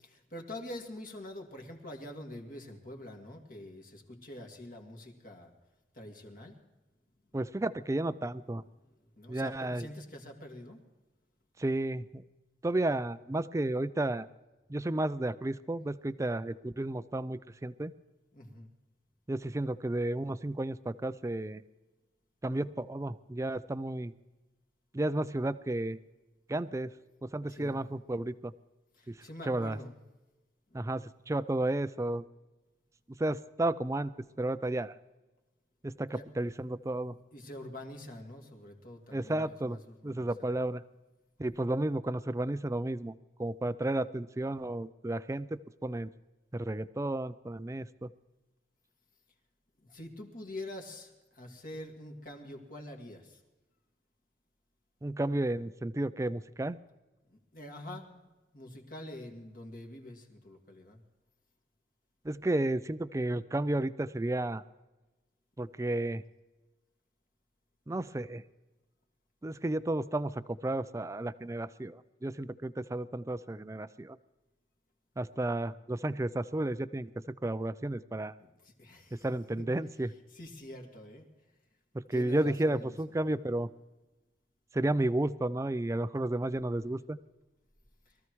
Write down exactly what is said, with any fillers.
Pero todavía es muy sonado, por ejemplo, allá donde vives en Puebla, ¿no? Que se escuche así la música tradicional, Pues fíjate que ya no tanto. ¿no? O sea, Ya, ¿sientes que se ha perdido? sí, todavía más que ahorita, yo soy más de Acrisco, ves que ahorita el turismo está muy creciente. Ujú. Yo sí siento que de unos cinco años para acá se cambió todo, ya está muy, ya es más ciudad que, que antes, pues antes sí era Sí, más un pueblito y se sí me escuchaba las, acuerdo. ajá, se escuchaba todo eso, o sea, estaba como antes, pero ahorita ya está Ya, capitalizando todo. y se urbaniza, ¿no? Sobre todo también ya es más Exacto, esa es la urbanizado. palabra. Y pues lo mismo, cuando se urbaniza lo mismo, como para atraer atención o la gente, pues ponen el reggaetón, ponen esto. Si tú pudieras hacer un cambio, ¿cuál harías? Un cambio en sentido que musical. Eh, ajá, musical en donde vives, en tu localidad. Es que siento que el cambio ahorita sería, porque, no sé, es que ya todos estamos acoplardos a la generación. Yo siento que ahorita se adoptan toda esa generación. Hasta Los Ángeles Azules ya tienen que hacer colaboraciones para estar en tendencia. Sí, cierto, ¿eh? Porque Tienes yo razón dijera, en pues un eso. cambio, pero sería mi gusto, ¿no? Y a lo mejor los demás ya no les gusta.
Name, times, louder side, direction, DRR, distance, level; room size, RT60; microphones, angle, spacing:
voice 1, 0.0-5.5 5.9-6.6 8.8-10.8 18.3-18.7 27.5-27.8 28.9-30.0 30.7-30.8 36.1-36.2 36.6-36.7 37.0-40.5 49.8-53.4 57.3-61.0 78.4-79.3 79.6-79.7 80.3-81.3 82.1-83.0, left 1 dB, 50° left, 2 dB, 2.1 m, -46 dB
voice 2, 7.3-8.6 9.3-9.9 11.6-12.2 12.6-14.3 14.7-17.9 19.3-21.6 22.4-24.1 24.9-26.0 26.5-26.9 27.2-28.5 29.1-29.2 29.5-29.8 30.7-32.2 33.2-34.9 35.8-37.1 39.1-39.8 40.0-40.8 41.4-43.1 43.4-46.1 46.5-48.1 55.0-56.8 62.2-64.6 65.6-66.2 67.9-68.4 69.4-74.2 75.2-77.1 77.4-78.4 79.2-80.1 82.1-83.7 84.7-87.2, right 1 dB, 15° right, 15 dB, 0.4 m, -32 dB
22.5 x 14.5 x 3.1 m, 1.1 s
head